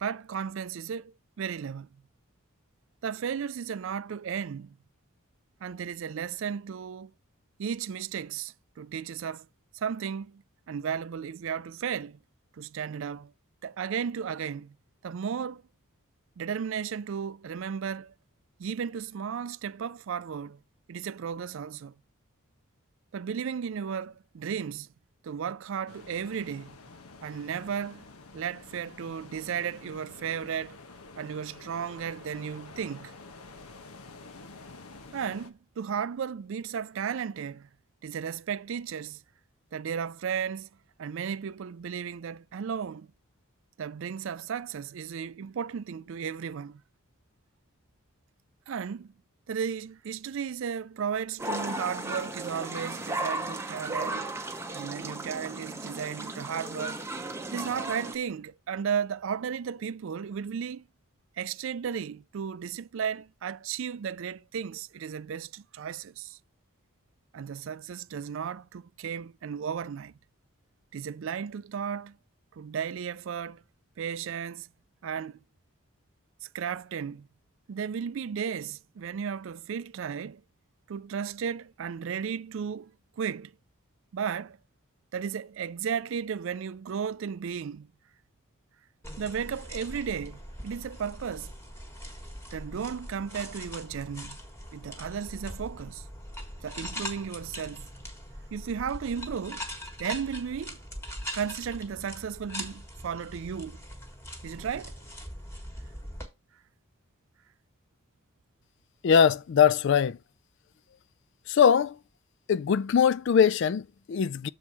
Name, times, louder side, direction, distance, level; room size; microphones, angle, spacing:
voice 1, 0.0-1.9 3.0-4.8 5.6-7.1 7.6-9.5 9.7-12.2 12.6-13.3 13.6-14.8 15.0-15.6 16.4-18.1 18.6-20.6 20.9-21.9 23.1-24.9 25.2-26.8 27.2-28.0 28.3-30.8 31.2-33.1 35.1-37.7 38.0-39.2 39.7-40.7 41.0-43.1 43.8-46.8 48.7-49.1 49.5-54.3 54.7-57.0 57.5-60.9 61.4-66.4 67.3-70.1 70.9-72.2 72.5-73.6 74.0-74.7 75.0-75.4 76.4-77.3 77.7-80.4 80.9-82.9 83.2-83.5 84.1-84.6 85.1-87.9 89.2-91.5 92.5-94.4 94.7-96.1 96.6-97.9 98.5-99.7 100.0-100.8 101.3-103.8 104.4-105.0, right 7 dB, 60° right, 0.3 m, -34 dB
sound 1, 25.9-35.5, left 3 dB, 90° left, 1.0 m, -49 dB
sound 2, 51.4-58.1, right 2 dB, 10° right, 0.7 m, -35 dB
sound 3, 89.0-106.3, equal, 10° left, 1.5 m, -41 dB
voice 2, 109.0-110.2 111.5-112.0 112.5-114.5, left 7 dB, 55° left, 0.3 m, -22 dB
7.1 x 4.4 x 4.7 m
head